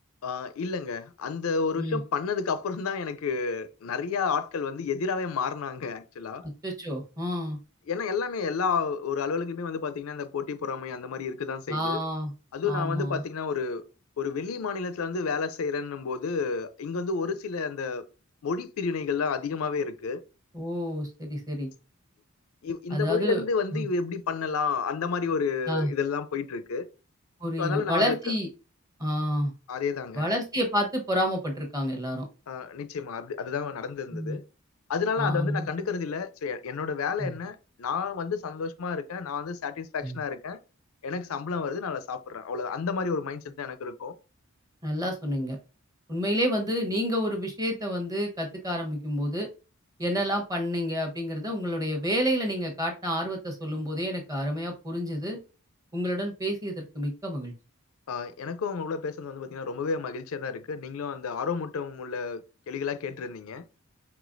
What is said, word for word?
ஆ இல்லங்க. அந்த ஒரு ம். விஷயம் பண்ணதுக்கு அப்புறம் தான் எனக்கு நெறைய ஆட்கள் வந்து எதிராவே மாறுனாங்க ஆக்சுவலா. அச்சச்சோ! ஆ. ஏன்னா எல்லாமே எல்லா ஒரு அலுவலகமே வந்து பார்த்தீங்கன்னா, இந்த போட்டி பொறாமை அந்த மாரி இருக்க தான் ஆ. செய்யுது. அதுவும் நான் வந்து ஆமா. பார்த்தீங்கன்னா, ஒரு ஒரு வெளி மாநிலத்தில வந்து வேலை செய்றேன்னும்போது, இங்க வந்து ஒரு சில அந்த மொழி பிரிவினைகள்லாம் அதிகமாவே இருக்கு. ஓ! சரி, சரி. இவ் இந்த அதாவது மொழியிலருந்து வந்து ம். இவ எப்படி பண்ணலாம்? அந்த மாரி ஒரு ஆ இதெல்லாம் போயிட்டு இருக்கு. ஸோ புரியுது. அதனால நான் அதுக்கு வளர்ச்சி ஆ அதேதாங்க. வளர்ச்சிய பார்த்து பொறாமப்பட்டுருக்காங்க எல்லாரும். ஆ நிச்சயமா. அது அதுதான் நடந்திருந்தது. ம். அதனால ஆ. அத வந்து நான் கண்டுக்கிறது இல்ல. சோ என்னோட வேலை ம். என்ன? நான் வந்து சந்தோஷமா இருக்கேன். நான் வந்து ம். சாட்டிஸ்ஃபேக்ஷனா இருக்கேன். எனக்கு சம்பளம் வருது. நான் அத சாப்பிடுறேன். அவ்வளவுதான். அந்த மாரி ஒரு மைண்ட் செட் தான் எனக்கு இருக்கும். நல்லா சொன்னீங்க. உண்மையிலே வந்து நீங்க ஒரு விஷயத்த வந்து கத்துக்க ஆரம்பிக்கும்போது, என்னலாம் பண்ணீங்க அப்படிங்கிறத உங்களுடைய வேலையில நீங்க காட்டின ஆர்வத்த சொல்லும்போதே எனக்கு அருமையா புரிஞ்சுது. உங்களுடன் பேசியதற்கு மிக்க மகிழ்ச்சி. ஆ எனக்கும் உங்க கூட பேசுனது வந்து பார்த்தீங்கன்னா, ரொம்பவே மகிழ்ச்சியா தான் இருக்கு. நீங்களும் அந்த ஆர்வமூட்டம் உள்ள கேள்விகளா கேட்டிருந்தீங்க.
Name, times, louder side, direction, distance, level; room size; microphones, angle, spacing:
voice 1, 0.2-6.4 7.9-12.0 12.5-13.8 14.2-18.1 18.4-20.2 22.6-26.9 27.6-28.2 29.7-30.3 32.5-34.4 34.9-40.6 41.0-44.1 58.1-63.6, left 5 dB, 85° left, 0.5 m, -31 dB
voice 2, 6.4-7.6 11.7-12.3 12.7-13.2 20.5-21.7 22.9-23.4 23.7-23.8 25.7-25.9 27.4-28.5 29.0-29.5 30.1-32.2 34.1-34.4 35.2-35.7 37.2-37.4 40.0-40.2 44.8-45.6 46.1-49.5 50.0-55.4 55.9-57.5, equal, 15° right, 1.0 m, -29 dB
4.9 x 3.4 x 2.5 m
head